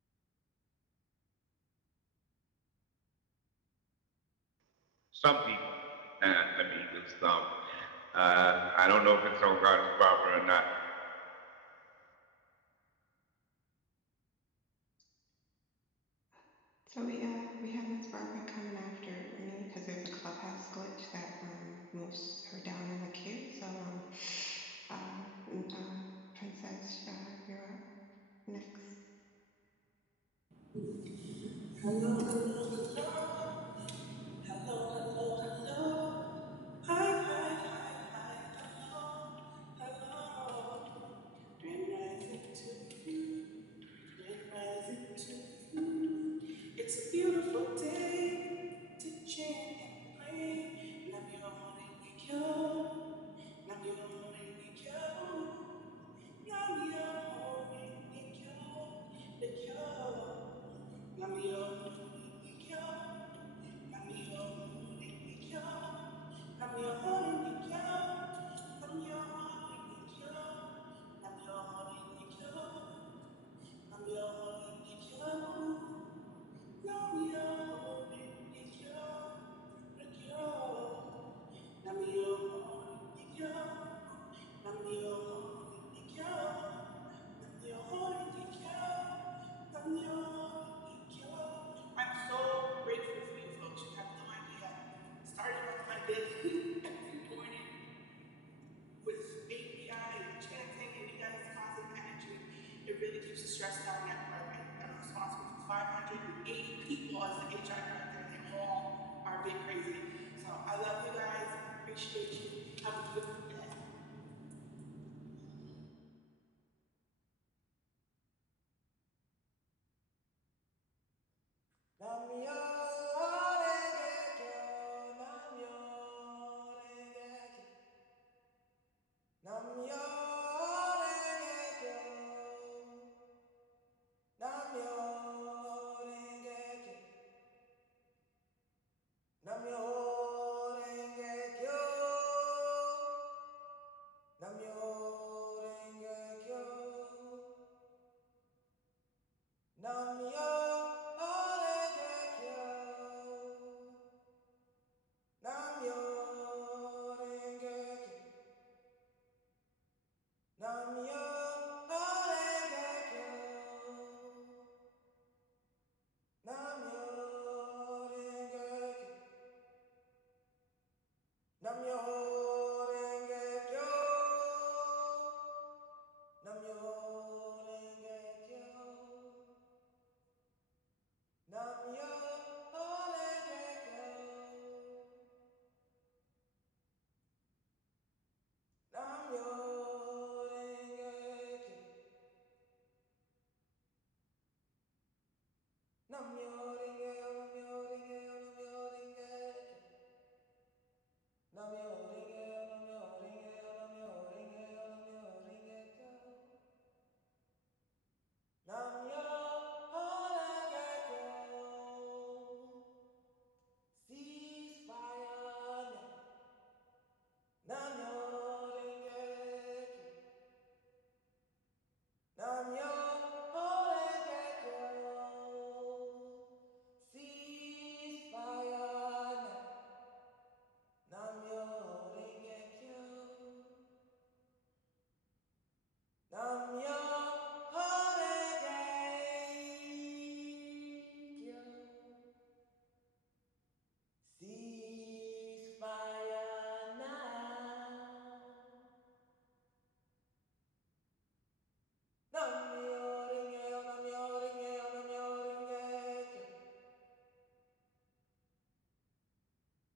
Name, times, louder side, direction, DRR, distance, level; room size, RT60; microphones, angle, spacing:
voice 1, 5.1-5.6 6.2-10.7, right 6 dB, 75° right, 8 dB, 0.3 m, -28 dB
voice 2, 16.9-26.1 26.3-27.8 28.5-28.9, left 1 dB, 10° left, -4 dB, 0.9 m, -44 dB
voice 3, 30.5-115.9, right 1 dB, 35° right, 0 dB, 0.6 m, -42 dB
voice 4, 122.0-127.6 129.4-133.1 134.4-137.0 139.4-143.1 144.4-147.4 149.8-154.0 155.4-158.1 160.6-164.6 166.4-169.1 171.6-175.3 176.4-179.4 181.5-182.5 182.7-185.2 188.9-191.8 196.1-199.6 201.5-206.5 208.7-212.8 214.1-216.0 217.6-220.0 222.4-223.2 223.5-226.4 227.1-229.6 231.1-233.7 236.3-237.4 237.7-242.3 244.4-248.9 252.3-256.5, right 1 dB, 10° right, -4 dB, 1.1 m, -42 dB
9.2 x 8.4 x 2.5 m, 2.9 s
head